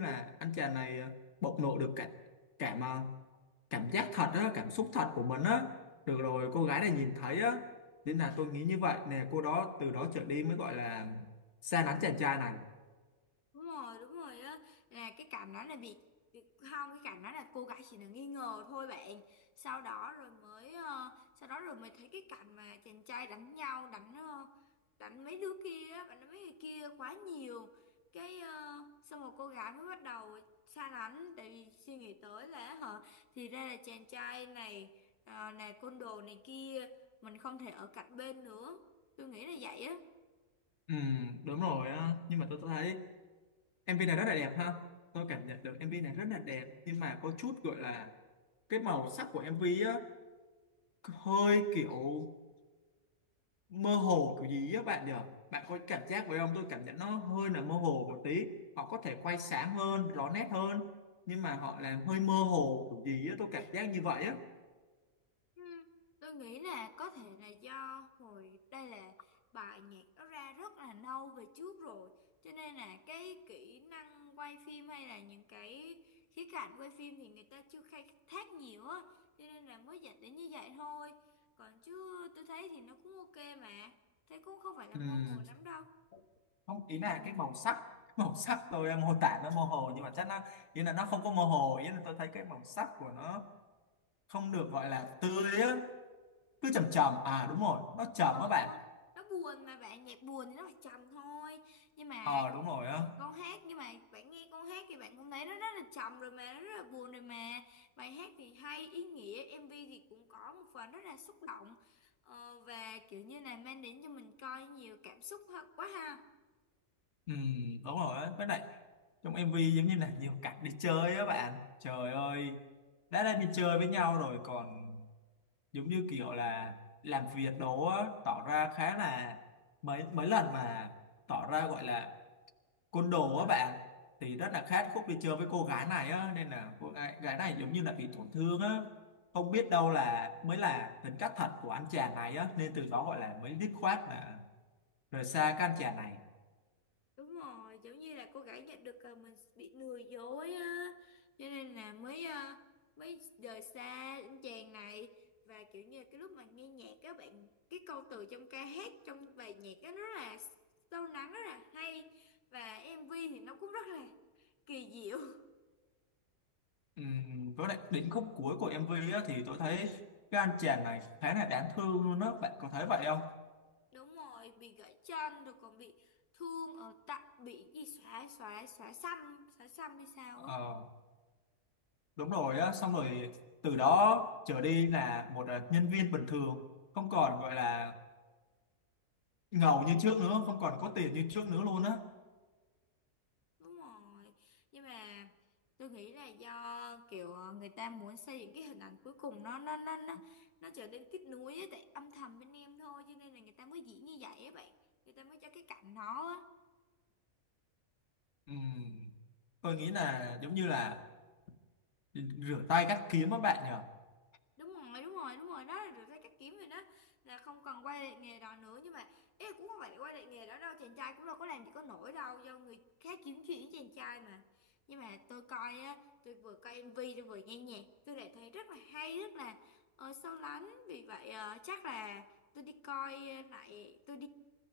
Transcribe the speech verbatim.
là anh chàng này ờ, bộc lộ được cả cảm ờ, cảm giác thật á, cảm xúc thật của mình á. Được rồi, cô gái này nhìn thấy á, nên là tôi nghĩ như vậy nè, cô đó từ đó trở đi mới gọi là xa lánh chàng trai này. Đúng rồi, đúng rồi á, là cái cảnh đó là bị bị- không, cái cảnh đó là cô gái chỉ là nghi ngờ thôi bạn. Sau đó rồi mới ờ, sau đó rồi mới thấy cái cảnh mà chàng trai đánh nhau, đánh ờ, đánh mấy đứa kia á, đánh mấy người kia quá nhiều. Cái ờ, xong rồi cô gái mới bắt đầu xa lánh, tại vì suy nghĩ tới là hả, thì ra là chàng trai này ờ, là côn đồ này kia, mình không thể ở cạnh bên nữa. Tôi nghĩ là vậy á. Ừ, đúng rồi á, nhưng mà tôi thấy em vê này rất là đẹp ha. Tôi cảm nhận được em vê này rất là đẹp, nhưng mà có chút gọi là cái màu sắc của em vê á hơi kiểu mơ hồ kiểu gì á bạn nhỉ. Bạn có cảm giác với không? Tôi cảm nhận nó hơi là mơ hồ một tí. Họ có thể quay sáng hơn, rõ nét hơn, nhưng mà họ làm hơi mơ hồ kiểu gì á, tôi cảm giác như vậy á. Ừm, tôi nghĩ là có thể là do hồi đây là bài nhạc nó ra rất là lâu về trước rồi, cho nên là cái kỹ năng quay phim hay là những cái khía cạnh quay phim thì người ta chưa khai thác nhiều á, cho nên là mới dẫn đến như vậy thôi. Còn chứ tôi thấy thì nó cũng ok mà, thấy cũng không phải là mơ hồ Ừm, lắm đâu. không, ý là cái màu sắc màu sắc tôi mô tả nó mơ hồ, nhưng mà chắc nó ý là nó không có mơ hồ, ý là tôi thấy cái màu sắc của nó không được gọi là tươi á, cứ trầm trầm, à đúng rồi, nó trầm á bạn. Ờ, nó buồn mà bạn, nhạc buồn thì nó phải trầm thôi, nhưng mà Ờ đúng rồi á. con hát nhưng mà bạn nghe con hát thì bạn cũng thấy nó rất là trầm rồi mà, nó rất là buồn rồi mà. Bài hát thì hay, ý nghĩa, em vê thì cũng có một phần rất là xúc động, ờ, và kiểu như là mang đến cho mình coi nhiều cảm xúc ha, quá ha. Ừ, đúng rồi á, với lại trong em vê giống như là nhiều cảnh đi chơi á bạn, trời ơi, đã đã đi chơi với nhau rồi còn giống như kiểu là làm việc đó á, tỏ ra khá là mấy mấy lần mà tỏ ra gọi là côn đồ á bạn, thì rất là khát khúc đi chơi với cô gái này á, nên là cô gái, gái này giống như là bị tổn thương á, không biết đâu là mới là tính cách thật của anh chàng này á, nên từ đó gọi là mới dứt khoát là rời xa cái anh chàng này. Đúng rồi, giống như là cô gái nhận được ờ, mình bị lừa dối á, cho nên là mới ờ, mới rời xa anh chàng này. Và kiểu như cái lúc mà nghe nhạc các bạn, cái câu từ trong ca hát trong bài nhạc á nó rất là sâu lắng, rất là hay, và em vê thì nó cũng rất là kỳ diệu. Ừm, với lại đến khúc cuối của em vê á, thì tôi thấy cái anh chàng này khá là đáng thương luôn đó, bạn có thấy vậy không? Đúng rồi, bị gãy chân rồi còn bị thương ở tặng, bị gì xóa xóa xóa xăm, xóa xăm hay sao á. Ờ, đúng rồi á, xong rồi từ đó trở đi là một à, nhân viên bình thường, không còn gọi là ngầu như trước nữa, không còn có tiền như trước nữa luôn á. Đúng rồi, nhưng mà tôi nghĩ là do kiểu ờ, người ta muốn xây dựng cái hình ảnh cuối cùng nó nó nó nó nó trở nên tiếc nuối á, tại âm thầm bên em thôi, cho nên là người ta mới diễn như vậy á bạn, người ta mới cho cái cảnh nó á. Ừm, tôi nghĩ là giống như là rửa tay cắt kiếm á bạn nhỉ. Đúng rồi, đúng rồi, đúng rồi, đó là được thấy cắt kiếm rồi đó, là không cần quay lại nghề đó nữa. Nhưng mà ý là cũng không phải là quay lại nghề đó đâu, chàng trai cũng đâu có làm gì có nổi đâu, do người khác kiếm chuyện với chàng trai mà. Nhưng mà tôi coi á, tôi vừa coi em vê tôi vừa nghe nhạc, tôi lại thấy rất là hay, rất là ờ, sâu lắng, vì vậy ờ, chắc là tôi đi coi lại, tôi đi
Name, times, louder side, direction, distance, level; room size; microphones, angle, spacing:
voice 1, 0.0-2.1 2.6-3.1 3.7-5.8 6.1-7.7 8.1-11.3 11.6-12.7 40.9-43.0 43.9-44.8 45.1-48.1 48.7-50.1 51.0-52.3 53.7-60.9 61.3-64.4 84.9-85.5 86.7-87.9 88.2-93.5 94.3-95.9 96.6-98.7 102.3-103.1 117.3-118.7 119.2-122.6 123.1-125.0 125.7-126.8 127.0-129.4 129.8-130.9 131.3-132.1 132.9-133.8 134.2-138.9 139.3-144.5 145.1-146.2 167.0-170.0 170.3-173.3 180.4-180.9 182.2-183.4 183.6-186.6 187.0-188.0 189.5-192.0 208.5-209.1 209.6-211.0 212.1-213.9, left 6 dB, 50° left, 1.6 m, -34 dB
voice 2, 13.5-16.0 16.3-24.6 25.0-27.7 28.1-38.9 39.2-40.1 65.6-65.9 66.2-72.1 72.4-79.1 79.4-81.2 81.6-84.0 84.3-85.9 98.3-98.8 99.2-102.5 103.2-116.3 134.3-134.5 147.2-152.7 153.0-160.5 160.9-165.4 173.9-180.6 193.6-195.4 195.8-204.7 205.1-206.5 214.6-234.3, left 6 dB, 90° left, 1.6 m, -47 dB
26.5 x 14.0 x 8.5 m
omnidirectional pair, 1.6 m